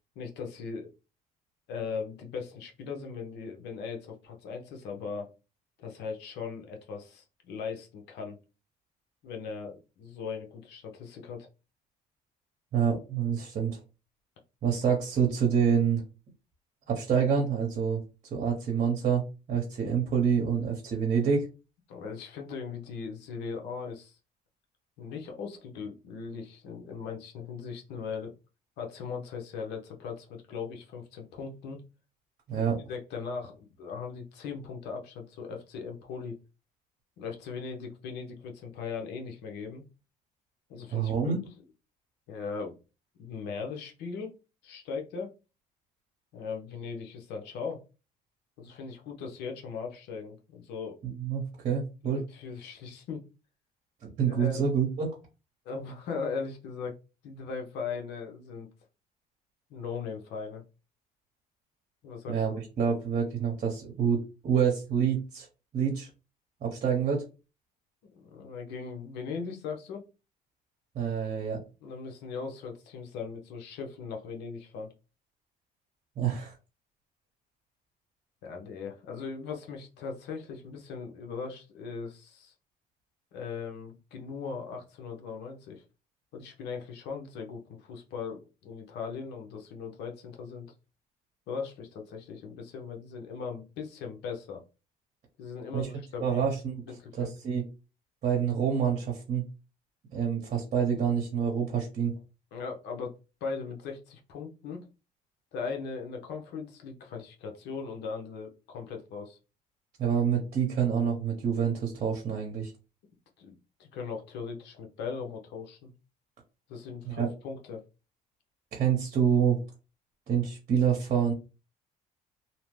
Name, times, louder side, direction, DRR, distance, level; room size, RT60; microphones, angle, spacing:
voice 1, 0.2-0.9 1.7-5.3 5.8-8.4 9.2-11.5 21.9-24.2 25.0-28.3 28.8-31.8 32.6-36.4 37.2-39.8 40.7-41.1 42.3-42.7 43.2-44.3 44.6-45.3 46.3-47.8 48.6-51.0 52.0-53.2 54.3-54.7 55.6-57.0 57.2-58.7 59.7-60.6 62.0-62.6 68.2-70.0 71.8-74.9 78.4-82.5 83.3-85.8 86.3-90.7 91.5-94.6 95.4-96.4 96.9-97.3 102.5-104.8 105.5-109.4 113.4-113.5 113.8-115.9 116.7-117.8, left 5 dB, 85° left, 2 dB, 0.8 m, -39 dB
voice 2, 12.7-13.8 14.6-16.0 16.9-18.0 18.3-21.5 32.5-32.8 40.9-41.4 51.0-52.2 54.0-55.1 62.3-65.5 65.7-66.1 66.6-67.2 70.9-71.6 76.2-76.5 95.7-95.9 96.2-96.7 97.1-97.6 98.2-99.4 100.1-102.1 110.0-112.7 117.0-117.3 118.7-119.6 120.3-121.3, right 7 dB, 45° right, 0 dB, 0.9 m, -27 dB
2.7 x 2.1 x 3.1 m, 0.31 s
cardioid pair, 110°, 17 cm